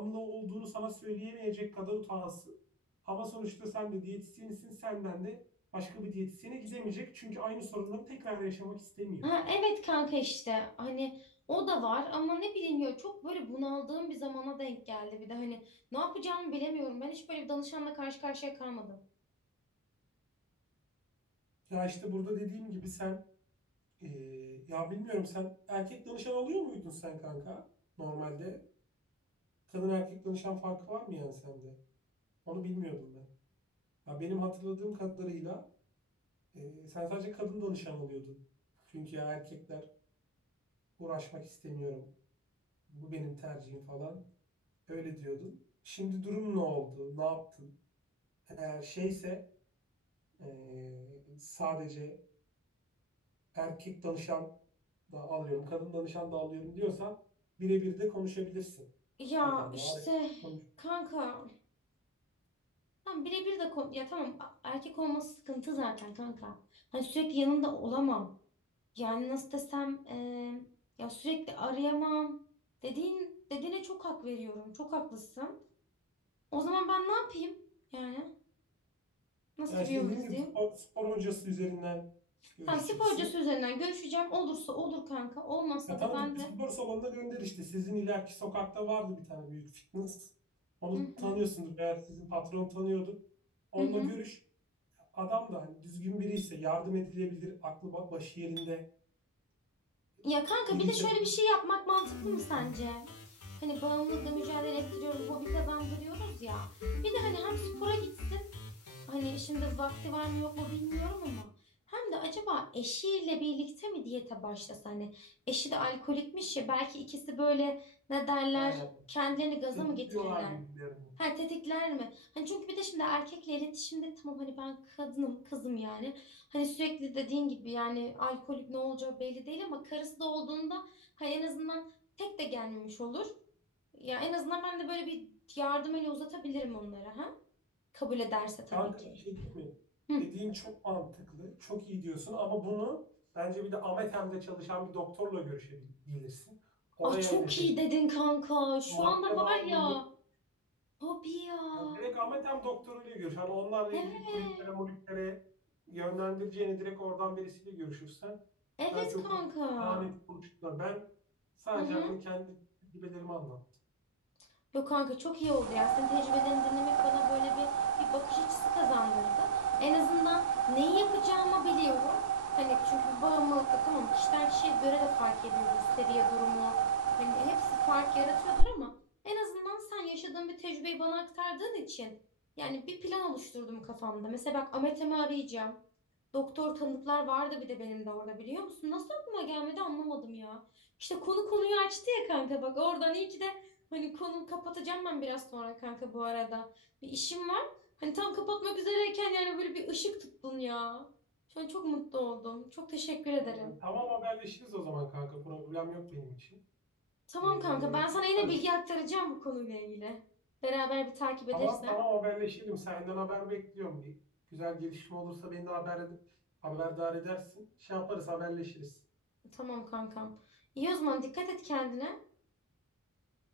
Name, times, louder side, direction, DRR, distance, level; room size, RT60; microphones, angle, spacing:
voice 1, 0.0-2.5 3.1-5.4 5.7-9.2 21.7-23.2 24.0-27.6 28.0-28.6 29.7-31.7 32.5-33.2 34.1-35.6 36.5-38.3 38.9-39.4 39.7-39.8 41.0-42.1 42.9-44.2 44.9-45.6 45.8-47.7 48.6-49.4 50.4-52.1 53.5-54.5 55.1-57.1 57.6-58.7 59.5-59.9 60.4-60.6 79.7-80.6 81.0-82.0 82.6-82.8 83.2-83.3 85.9-89.6 89.9-90.3 90.8-93.2 93.7-94.3 95.1-98.8 100.7-100.9 101.2-101.3 118.5-118.8 119.7-121.1 138.7-139.7 140.2-143.0 143.3-146.6 147.0-147.6 148.9-149.9 151.7-155.4 155.9-158.4 158.9-159.2 159.8-161.0 161.6-162.6 162.9-163.6 203.4-206.3 207.4-208.0 208.4-208.5 211.5-214.1 214.5-216.1 216.6-218.9, equal, 40° right, -1 dB, 0.9 m, -38 dB
voice 2, 9.2-11.1 11.5-15.6 15.9-19.0 59.2-60.4 60.8-61.5 63.1-66.5 66.9-68.3 69.0-70.7 71.0-72.4 72.8-75.5 76.5-77.6 77.9-78.3 79.6-80.5 82.7-86.5 90.9-91.4 93.8-94.1 100.2-103.1 103.6-106.7 107.0-108.4 109.1-111.5 111.9-120.5 121.2-130.8 131.2-131.8 132.2-133.3 134.0-137.3 137.9-138.8 140.1-140.3 147.0-150.0 151.0-152.1 153.9-154.7 158.8-160.1 161.7-162.1 164.7-167.7 168.0-169.5 169.8-172.2 172.6-176.8 177.2-178.9 179.2-182.1 182.6-185.8 186.3-190.6 191.0-193.6 193.9-196.7 197.0-197.7 198.0-201.1 201.6-203.8 207.3-210.2 210.6-212.0 219.6-220.3 220.8-222.2, left 1 dB, 30° left, 1 dB, 0.6 m, -35 dB
Chink clink, 96.4-96.5 98.6-98.7 100.5-100.7 102.0-102.1, right 7 dB, 15° right, 0.6 m, -45 dB
sound 1, 101.9-111.4, left 3 dB, 85° left, 0.6 m, -41 dB
sound 2, 165.4-178.6, right 8 dB, 80° right, 0.3 m, -30 dB
2.3 x 2.2 x 3.1 m, 0.43 s
head